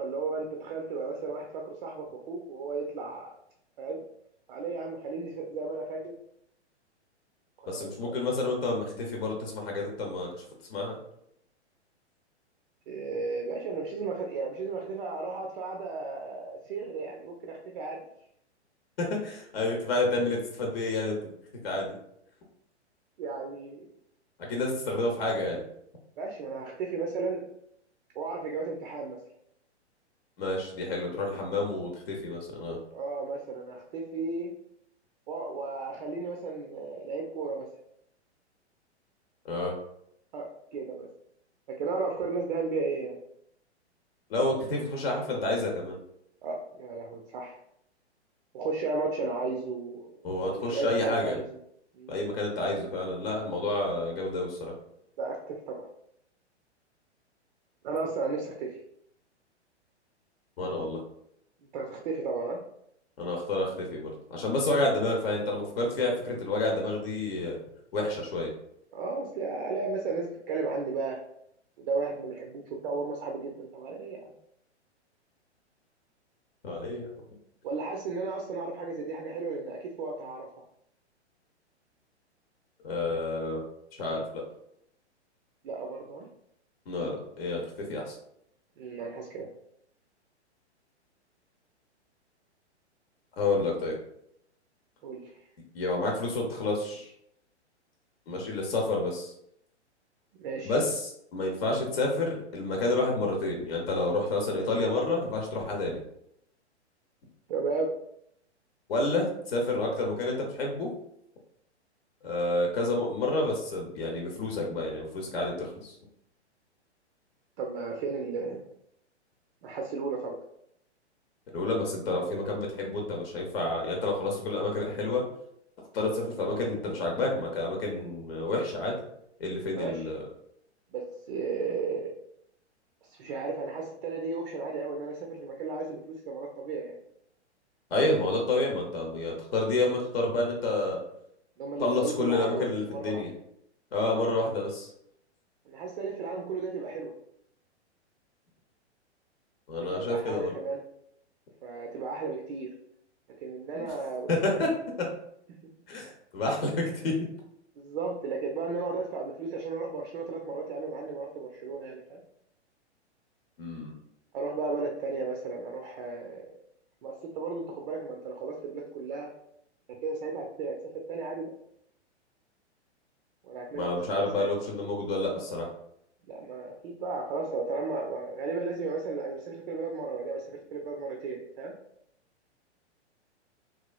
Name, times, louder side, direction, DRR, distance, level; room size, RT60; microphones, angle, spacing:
voice 1, 0.0-3.3 3.8-4.0 4.5-6.1 7.6-8.1 12.9-18.0 23.2-23.8 26.2-27.4 28.1-29.2 32.9-34.5 35.3-37.7 40.3-41.1 41.7-43.2 46.4-47.6 48.5-50.1 50.6-51.4 51.9-52.3 55.2-55.9 57.8-58.8 61.6-62.6 68.9-71.2 71.8-74.3 77.6-80.6 85.6-86.3 88.8-89.5 95.0-95.4 100.4-100.8 107.5-107.9 117.6-118.6 119.6-120.4 129.7-130.1 130.9-132.1 133.1-137.0 141.6-143.2 145.7-147.1 149.7-150.8 151.6-152.7 153.4-154.6 157.8-162.2 164.3-166.5 167.0-169.3 170.0-171.5 173.4-174.0 174.3-174.7 176.2-181.7, right 4 dB, 50° right, 2 dB, 0.5 m, -34 dB
voice 2, 7.7-10.4 10.7-11.0 19.0-21.2 21.6-22.0 24.5-25.6 30.4-32.8 39.4-39.7 44.3-46.0 50.2-51.4 52.1-54.7 60.6-61.0 63.2-67.6 67.9-68.5 76.6-77.1 82.8-83.6 84.0-84.4 86.9-87.6 87.9-88.2 93.4-94.0 95.7-97.1 98.3-99.3 100.6-106.0 108.9-110.9 112.2-115.9 121.5-125.2 125.9-128.9 129.4-130.2 137.9-141.0 141.8-143.3 143.9-144.9 149.7-150.5 153.7-153.9 154.3-154.7 155.0-155.1 155.9-157.2 163.6-163.9 173.7-175.7, left 2 dB, 60° left, 0 dB, 0.7 m, -29 dB
3.0 x 2.4 x 2.3 m, 0.74 s
figure-of-eight pair, 115°, 35 cm